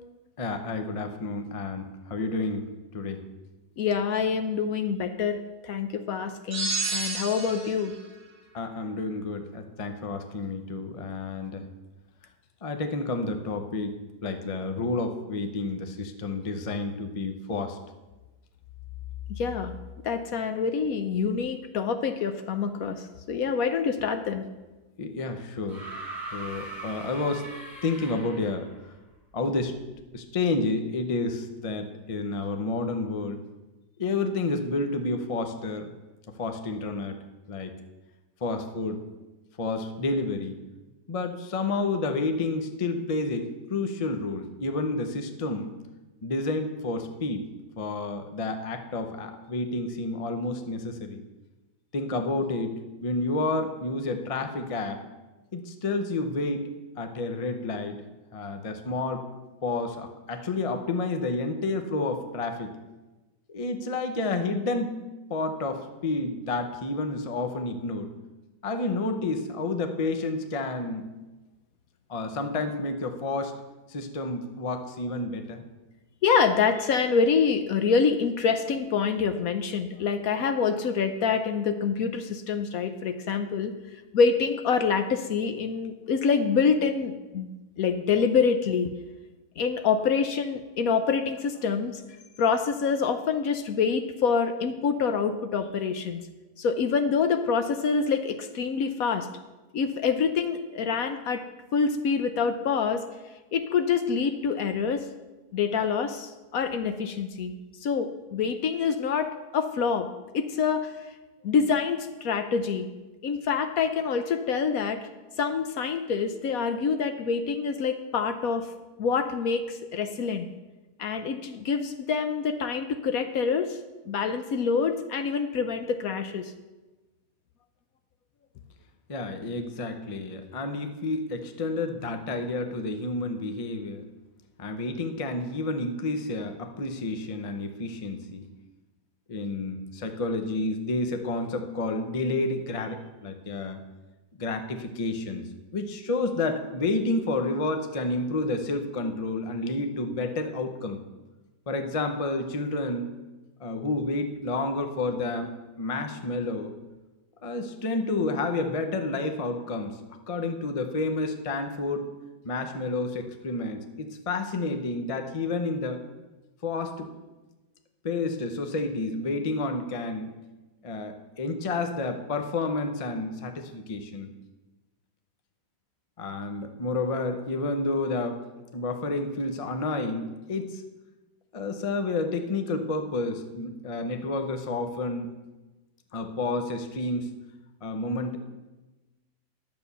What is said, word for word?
Yeah, hi, good afternoon, and how are you doing today? Yeah, I am doing better. Thank you for asking. And how about you? I- I'm doing good. Uh, thanks for asking me too. And I taken come the topic like the role of waiting, the system designed to be fast. Yeah, that's a very unique topic you've come across. So, yeah, why don't you start then? Yeah, sure. So uh, I was thinking about yeah, how this strange it is that in our modern world, everything is built to be a faster, a fast internet, like fast food, fast delivery. But somehow the waiting still plays a crucial role. Even the system designed for speed, for the act of uh, waiting seem almost necessary. Think about it. When you are use a traffic app, it tells you wait at a red light. Uh, the small pause actually optimize the entire flow of traffic. It's like a hidden part of speed that even is often ignored. Have you noticed how the patients can uh, sometimes make the fast system works even better? Yeah, that's a very a really interesting point you have mentioned. Like I have also read that in the computer systems, right? For example, waiting or latency in is like built in like deliberately. In operation in operating systems, processors often just wait for input or output operations. So even though the processor is like extremely fast, if everything ran at full speed without pause, it could just lead to errors, data loss, or inefficiency. So, waiting is not a flaw, it's a design strategy. In fact, I can also tell that some scientists they argue that waiting is like part of what makes resilient, and it gives them the time to correct errors, balance the loads, and even prevent the crashes. Yeah, exactly. And if we extended that idea to the human behavior, and waiting can even increase uh, appreciation and efficiency. In psychology, there is a concept called delayed grat- like uh, gratifications, which shows that waiting for rewards can improve the self-control and lead to better outcome. For example, children uh, who wait longer for the marshmallow uh, tend to have a better life outcomes according to the famous Stanford marshmallows experiments. It's fascinating that even in the fast paced societies waiting on can uh, enhance the performance and satisfaction. And moreover, even though the buffering feels annoying, it's uh, serve a technical purpose. N- uh, networkers often uh, pause a stream's uh, moment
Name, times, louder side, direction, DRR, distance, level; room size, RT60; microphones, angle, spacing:
voice 1, 0.4-2.7 2.9-3.2 8.5-11.7 12.6-14.0 14.2-17.8 25.0-25.9 26.3-27.5 27.8-28.7 29.3-29.8 30.1-33.4 34.0-35.9 36.3-37.2 37.5-37.8 38.4-39.0 39.6-40.6 41.1-45.7 46.2-47.5 47.8-51.2 51.9-55.0 55.5-56.7 57.0-58.0 58.3-59.2 59.6-62.7 63.5-65.0 65.3-68.1 68.6-71.1 72.1-73.5 73.9-75.6 129.1-134.0 134.6-138.5 139.3-143.8 144.4-151.0 151.7-153.1 153.6-156.7 157.4-160.0 160.3-162.1 162.4-166.0 166.6-167.1 168.0-170.3 170.8-174.3 176.2-178.5 178.7-180.8 181.5-185.3 186.1-187.3 187.8-188.4, left 2 dB, 45° left, 7 dB, 0.4 m, -30 dB
voice 2, 3.8-7.9 19.3-19.7 20.0-24.4 76.2-83.7 84.1-87.5 87.8-88.9 89.6-92.0 92.4-96.2 96.6-99.3 99.7-101.4 101.7-103.0 103.5-105.0 105.5-107.5 107.8-110.1 110.3-110.9 111.4-112.9 113.2-115.0 115.4-118.7 119.0-120.5 121.0-123.8 124.1-126.5, left 6 dB, 65° left, 9 dB, 1.0 m, -26 dB
sound 1, 6.5-7.9, right 3 dB, 30° right, 1.4 m, -30 dB
sound 2, 25.7-28.8 30.0-30.1, right 2 dB, 20° left, 2.1 m, -40 dB
10.5 x 6.8 x 6.9 m, 1.1 s
omnidirectional pair, 1.9 m